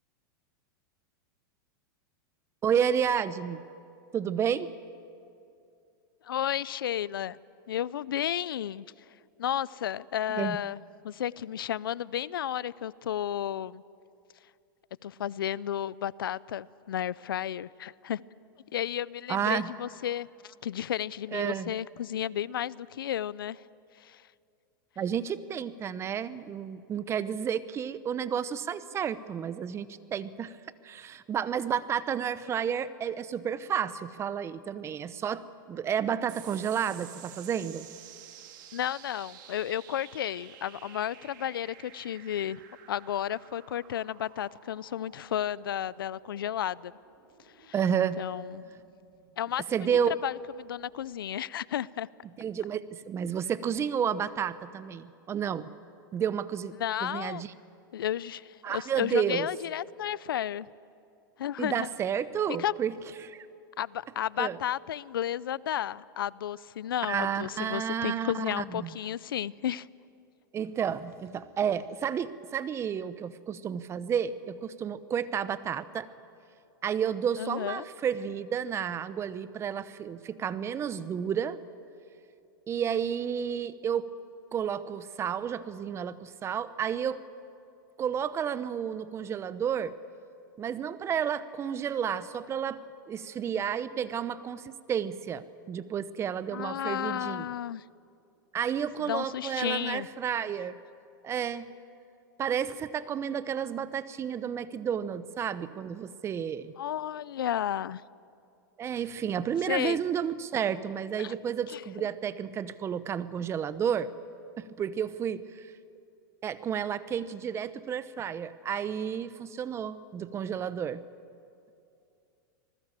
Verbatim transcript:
Oi, Ariadne, tudo bem? Oi, Sheila. Eu vou bem. Nossa, Bem. ah, você aqui me chamando bem na hora que eu tô, eu tô fazendo batata na air fryer. E aí eu me lembrei de Ah, você, que diferente de mim, você é, cozinha bem mais do que eu, né? a gente tenta, né? Não, não quer dizer que o negócio sai certo, mas a gente tenta. Ba- Mas batata no air fryer é, é super fácil, fala aí também. É só, é batata congelada que você tá fazendo? Não, não, eu, eu cortei. A, a maior trabalheira que eu tive agora foi cortando a batata, porque eu não sou muito fã da, dela congelada. Aham. Então, é o Você máximo de deu, trabalho que eu me dou na cozinha. entendi, mas, mas você cozinhou a batata também, ou não? Deu uma cozi- Não, cozinhadinha? eu, eu, Ah, meu eu joguei ela Deus! direto no air fryer. E dá certo? Fica Porque... a, ba- a batata inglesa dá, a doce não. A doce você tem que cozinhar um Ah, pouquinho, sim. então, então, é, sabe, sabe o que eu costumo fazer? Eu costumo cortar a batata, aí eu dou só uma Aham. fervida na água ali para ela fi- ficar menos dura, e aí eu coloco o sal, já cozinho ela com sal, aí eu coloco ela no, no congelador, mas não para ela congelar, só para ela esfriar e pegar uma consistência depois que ela deu uma fervidinha. Ah, Aí eu você dá um coloco ela no air sustinho. fryer. É, parece que você está comendo aquelas batatinhas do McDonald's, sabe? Quando você. Olha, É, enfim, a primeira vez não sei. deu muito certo, mas aí depois eu descobri a técnica de colocar no congelador, porque eu fui é, com ela quente direto para air fryer. Aí funcionou do congelador.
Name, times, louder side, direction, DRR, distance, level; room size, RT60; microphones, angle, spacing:
voice 1, 2.6-3.6 4.1-4.7 10.3-10.6 19.3-19.7 21.3-21.7 25.0-30.6 30.8-37.9 47.7-48.2 49.7-50.1 52.4-55.7 56.1-56.7 57.0-57.5 58.6-59.5 61.6-62.9 63.2-63.5 64.4-64.6 67.1-68.9 70.5-76.1 76.8-81.6 82.7-84.1 84.5-87.2 88.0-89.9 90.6-92.8 93.1-97.5 98.5-100.8 101.2-101.7 102.4-106.7 108.8-114.1 114.6-115.7 116.4-121.0, right 8 dB, 25° right, 15 dB, 0.9 m, -31 dB
voice 2, 6.2-7.4 7.7-8.8 9.4-10.8 11.0-13.8 15.0-18.2 18.7-23.6 24.0-24.2 38.7-42.6 42.9-46.9 47.6-47.7 48.2-48.6 49.4-49.6 50.1-52.1 56.8-57.4 57.9-60.7 61.4-61.9 62.6-62.7 63.8-69.9 77.4-77.8 96.5-97.8 99.0-100.1 106.8-108.0 109.6-110.0 111.2-111.3 111.7-111.8, left 10 dB, 90° left, 22 dB, 0.5 m, -32 dB
sound 1, 36.3-51.1, right 10 dB, 65° right, 2.9 m, -52 dB
26.0 x 20.0 x 7.5 m, 2.5 s
hypercardioid pair, 125°, 11 cm